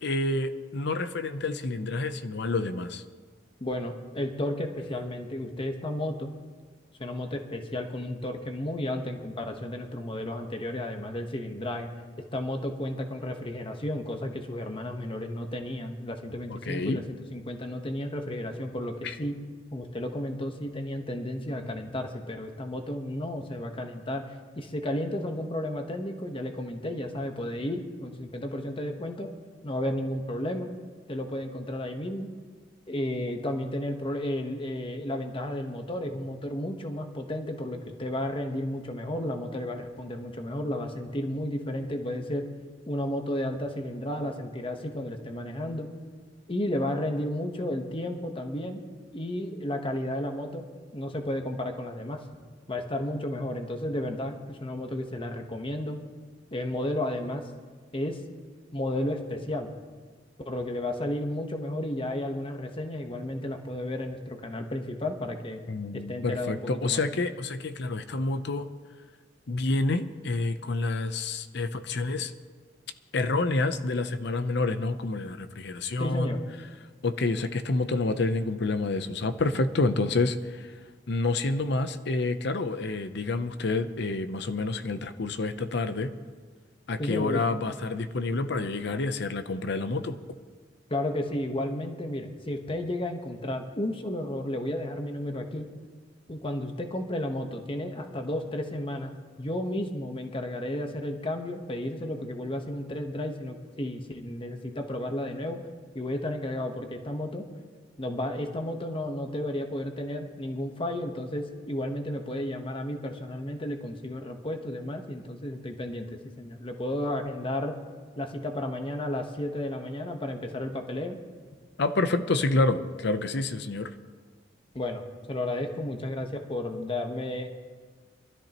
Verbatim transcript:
Eh, no referente al cilindraje, sino a lo demás. Bueno, el torque especialmente. Usted esta moto es una moto especial con un torque muy alto en comparación de nuestros modelos anteriores, además del cilindraje. Esta moto cuenta con refrigeración, cosa que sus hermanas menores no tenían. La ciento Ok, veinticinco y la ciento cincuenta no tenían refrigeración, por lo que sí, como usted lo comentó, sí tenían tendencia a calentarse, pero esta moto no se va a calentar. Y si se calienta es algún problema técnico, ya le comenté, ya sabe, puede ir con su cincuenta por ciento de descuento, no va a haber ningún problema. Usted lo puede encontrar ahí mismo. Eh, también tiene el, el, eh, la ventaja del motor, es un motor mucho más potente, por lo que usted va a rendir mucho mejor, la moto le va a responder mucho mejor, la va a sentir muy diferente. Puede ser una moto de alta cilindrada, la sentirá así cuando la esté manejando, y le va a rendir mucho el tiempo también, y la calidad de la moto no se puede comparar con las demás, va a estar mucho mejor. Entonces, de verdad, es una moto que se la recomiendo. El modelo además es modelo especial, por lo que le va a salir mucho mejor, y ya hay algunas reseñas, igualmente las puede ver en nuestro canal principal para que esté mm, enterado un perfecto. O poquito sea más. que, o sea que, claro, esta moto viene eh, con las eh, facciones erróneas de las hermanas menores, ¿no? Como la Sí, señor. refrigeración. Ok, o sea que esta moto no va a tener ningún problema de eso. Ah, perfecto. Entonces, no siendo más, eh, claro, eh, dígame usted eh, más o menos en el transcurso de esta tarde a Sí, qué señor. hora va a estar disponible para yo llegar y hacer la compra de la moto. Claro que sí, igualmente, mire, si usted llega a encontrar un solo error, le voy a dejar mi número aquí. Y cuando usted compre la moto, tiene hasta dos, tres semanas, yo mismo me encargaré de hacer el cambio, pedírselo porque vuelva a hacer un test drive si, no- si, si necesita probarla de nuevo, y voy a estar encargado porque esta moto, nos va, esta moto no, no debería poder tener ningún fallo. Entonces igualmente me puede llamar a mí personalmente, le consigo el repuesto y demás, y entonces estoy pendiente, sí señor. Le puedo agendar la cita para mañana a las siete de la mañana para empezar el papeleo. Ah, perfecto, sí, claro. Claro que sí, sí, señor. Bueno, se lo agradezco, muchas gracias por darme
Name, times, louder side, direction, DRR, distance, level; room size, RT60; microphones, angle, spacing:
voice 1, 0.0-3.0 16.5-17.0 19.0-19.2 65.7-68.7 69.5-72.3 73.1-76.4 77.0-80.8 81.1-86.1 86.9-90.2 121.8-123.9, left 3 dB, 65° left, 10 dB, 0.7 m, -28 dB
voice 2, 3.6-6.3 7.0-11.9 12.3-19.4 19.7-24.2 24.6-29.3 29.6-30.7 31.1-32.3 32.9-42.5 42.9-45.9 46.5-48.8 49.1-50.6 50.9-52.2 52.7-56.0 56.5-57.4 57.9-58.2 58.7-59.7 60.4-65.6 65.9-67.0 76.0-76.4 87.0-87.4 90.9-95.7 96.3-99.1 99.4-105.6 105.9-107.4 108.0-116.1 116.4-117.8 118.2-121.2 124.7-127.5, left 1 dB, 30° left, 5 dB, 1.1 m, -33 dB
23.0 x 13.0 x 3.0 m, 1.5 s
head